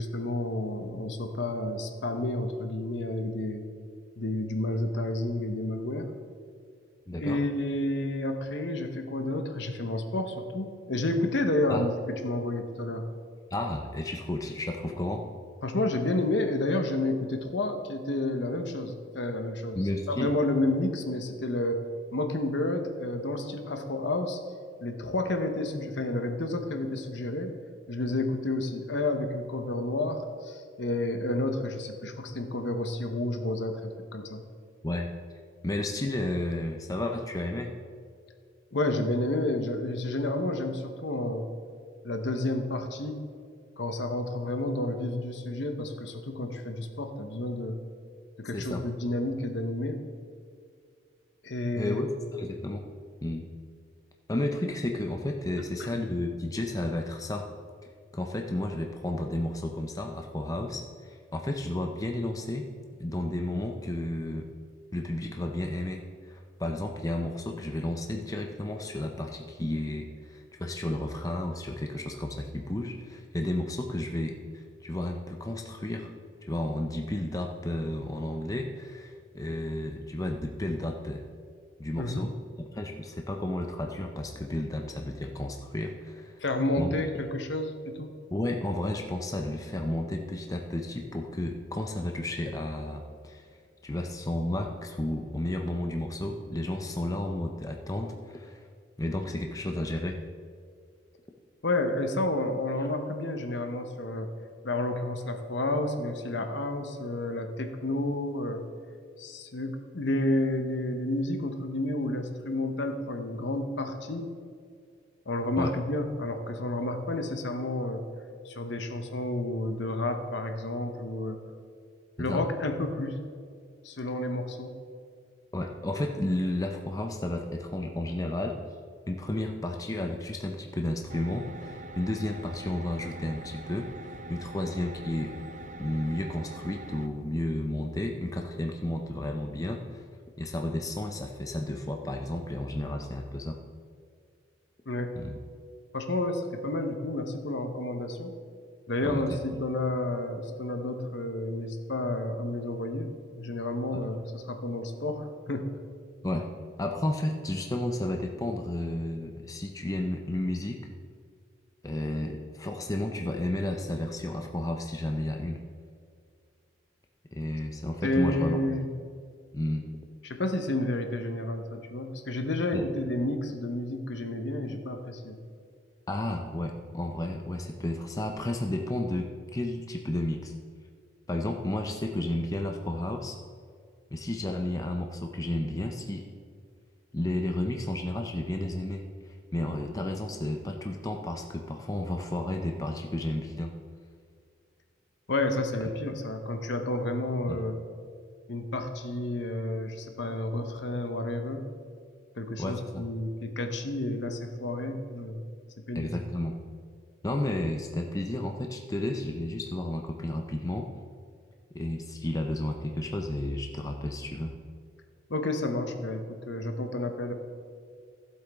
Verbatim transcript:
justement on ne soit pas spammé entre guillemets avec des, des, du mal-advertising et des malwares. Et après, j'ai fait quoi d'autre? J'ai fait mon sport surtout. Et j'ai écouté d'ailleurs ah. ce que tu m'as envoyé tout à l'heure. Ah, et tu trouves, tu la trouves comment? Franchement, j'ai bien aimé. Et d'ailleurs, j'en ai écouté trois qui étaient la même chose. Enfin, la même chose. C'est pas vraiment le même mix, mais c'était le Mockingbird euh, dans le style Afro House. Les trois qui avaient été suggérés, enfin, il y en avait deux autres qui avaient été suggérés. Je les ai écoutés aussi. Un avec une cover noire et un autre, je sais plus, je crois que c'était une cover aussi rouge, rosâtre, un truc comme ça. Ouais. Mais le style, euh, ça va, tu as aimé? Ouais, j'ai bien aimé, mais je- généralement j'aime surtout en- la deuxième partie, quand ça rentre vraiment dans le vif du sujet, parce que surtout quand tu fais du sport, tu as besoin de, de quelque C'est chose ça. de dynamique et d'animé. Euh, ouais, Et c'est ça, exactement. Hmm. Non, mais le truc, c'est que, en fait, euh, c'est ça, le D J, ça va être ça. Qu'en fait, moi, je vais prendre des morceaux comme ça, Afro House. En fait, je dois bien les lancer dans des moments que le public va bien aimer. Par exemple, il y a un morceau que je vais lancer directement sur la partie qui est, tu vois, sur le refrain ou sur quelque chose comme ça qui bouge. Il y a des morceaux que je vais, tu vois, un peu construire. Tu vois, on dit build up euh, en anglais. Euh, tu vois, de build up euh, du morceau. Mhm. Après, je ne sais pas comment le traduire parce que build up, ça veut dire construire. Faire Donc, monter quelque chose plutôt. ouais, en vrai, je pense à le faire monter petit à petit pour que quand ça va toucher à, tu vois, son max ou au meilleur moment du morceau, les gens sont là en mode attente. Et donc, c'est quelque chose à gérer. Ouais, et ça, on, on le remarque bien généralement sur, euh, ben, en l'occurrence, l'Afro House, mais aussi la House, euh, la Techno, euh, c'est- les, les- les musiques, entre guillemets, où l'instrumental prend une grande partie, on le Ouais. remarque bien, alors que ça, on le remarque pas nécessairement euh, sur des chansons ou de rap, par exemple, ou euh, C'est le rock ça. un peu plus, selon les morceaux. Ouais. En fait, l'Afro House, ça va être en, en général une première partie avec juste un petit peu d'instruments. Une deuxième partie, on va ajouter un petit peu. Une troisième qui est mieux construite ou mieux montée. Une quatrième qui monte vraiment bien. Et ça redescend et ça fait ça deux fois, par exemple. Et en général, c'est un peu ça. Ouais. Mm. Franchement, ouais, c'était pas mal du coup. Merci pour la recommandation. D'ailleurs, Ouais, euh, si t'en as, si t'en as d'autres, euh, n'hésite pas à, à me les envoyer. Généralement, euh, ça sera pendant le sport. ouais. Après, en fait, justement, ça va dépendre euh, si tu aimes une musique. euh, forcément, tu vas aimer la, sa version Afro House si jamais il y a une. Et c'est en fait, moi, je relance. Et Hmm. je sais pas si c'est une vérité générale, ça, tu vois. Parce que j'ai déjà écouté des mix de musique que j'aimais bien et j'ai pas apprécié. Ah, ouais, en vrai, ouais, ça peut être ça. Après, ça dépend de quel type de mix. Par exemple, moi, je sais que j'aime bien l'Afro House, mais si jamais il y a un morceau que j'aime bien, si les, les remixes en général, je vais bien les aimer. Mais euh, t'as raison, c'est pas tout le temps parce que parfois on va foirer des parties que j'aime bien. Ouais, ça, c'est le pire, ça. Quand tu attends vraiment Mm. euh, une partie, euh, je sais pas, un refrain, whatever, quelque Ouais, chose c'est ça. qui, qui est catchy et là, c'est foiré, euh, c'est pénible. Exactement. Non, mais c'est un plaisir. En fait, je te laisse, je vais juste voir ma copine rapidement. Et s'il a besoin de quelque chose, et je te rappelle si tu veux. Ok, ça marche. Bah, écoute, euh, j'attends ton appel.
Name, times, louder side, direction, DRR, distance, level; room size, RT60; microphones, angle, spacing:
voice 1, 0.0-3.6 4.2-6.1 7.2-13.1 15.6-19.8 20.1-21.8 22.1-24.4 24.8-27.5 27.9-34.4 38.7-41.5 42.0-43.3 43.8-47.8 48.4-50.1 51.4-52.1 55.8-56.0 82.0-82.3 86.4-88.1 101.6-104.3 104.6-108.6 109.2-114.3 115.3-118.0 118.4-121.4 122.2-123.2 123.8-124.7 144.9-145.1 145.9-148.3 148.9-153.1 153.4-155.7 168.0-168.9 170.2-175.4 195.3-197.8 198.5-201.7 202.4-205.4 205.9-206.2 215.3-217.3, left 2 dB, 60° left, 6 dB, 0.9 m, -30 dB
voice 2, 7.1-7.4 11.7-11.9 13.5-15.3 19.7-20.3 34.8-35.1 35.6-37.7 48.5-48.8 51.8-52.9 53.2-53.5 54.3-57.5 58.1-62.7 63.0-64.5 64.9-76.1 76.5-81.2 81.8-82.3 82.7-86.4 86.8-87.0 88.3-93.5 93.8-98.7 99.0-100.2 115.6-115.7 122.2-122.4 125.5-128.6 129.1-135.4 135.8-140.0 140.4-143.6 145.2-145.4 149.0-149.4 153.9-154.0 156.2-156.5 156.8-160.8 161.8-165.6 167.3-168.6 169.5-169.8 172.7-172.9 176.1-180.5 181.3-183.4 184.1-186.2 187.1-193.7 197.5-197.6 202.6-203.0 205.9-206.5 207.2-210.9 211.7-214.6, left 1 dB, 15° left, 3 dB, 0.5 m, -32 dB
sound 1, 131.1-137.1, right 2 dB, 40° right, 0.4 m, -43 dB
15.0 x 7.8 x 3.5 m, 2.2 s
head